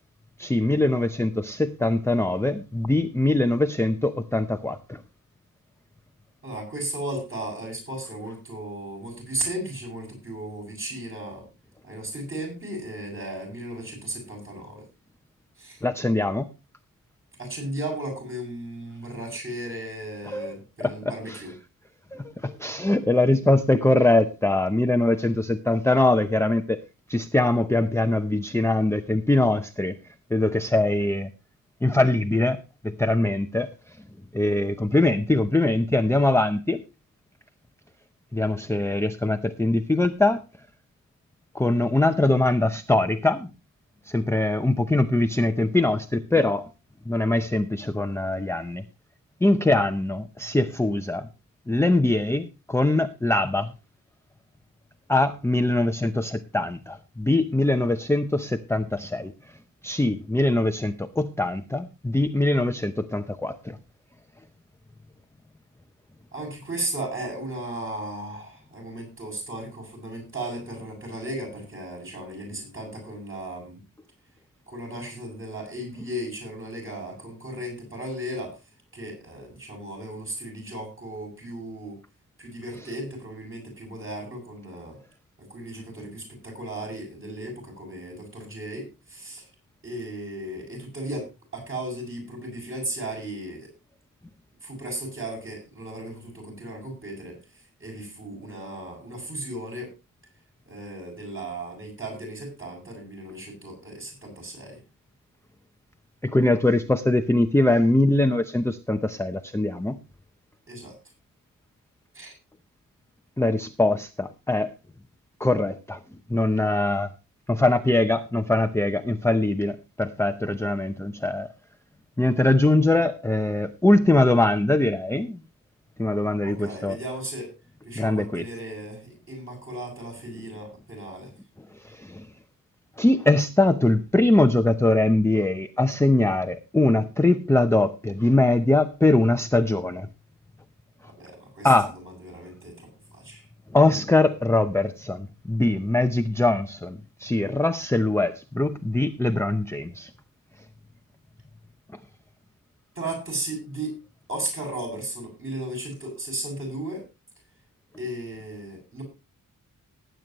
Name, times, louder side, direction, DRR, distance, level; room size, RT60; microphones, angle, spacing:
voice 1, 0.4-5.0 15.8-16.5 20.3-20.6 20.8-20.9 21.3-21.4 22.1-26.8 27.1-30.0 30.3-31.3 31.8-32.6 32.8-33.7 34.3-36.8 38.3-40.4 41.5-43.5 44.1-46.7 47.1-48.8 49.4-51.3 51.7-53.7 55.1-59.3 59.8-63.8 106.2-110.0 113.4-114.7 115.4-116.0 116.3-117.1 117.5-121.5 122.2-125.4 126.0-127.0 128.0-128.4 131.8-132.3 133.0-140.1 141.6-141.9 143.7-150.1, left 2 dB, 10° left, 6 dB, 0.6 m, -22 dB
voice 2, 6.4-11.5 11.8-14.9 15.6-15.8 17.4-21.5 66.3-73.8 74.7-78.6 78.9-82.0 82.4-85.0 85.4-89.5 89.8-91.3 91.5-93.7 94.6-99.9 100.7-104.8 110.7-111.0 112.1-112.3 126.4-127.5 127.8-131.3 141.1-143.4 153.0-154.0 154.3-157.1 158.0-159.0, right 1 dB, 35° right, 0 dB, 7.5 m, -35 dB
19.0 x 9.2 x 3.0 m, 0.27 s
wide cardioid pair, 155°, 34 cm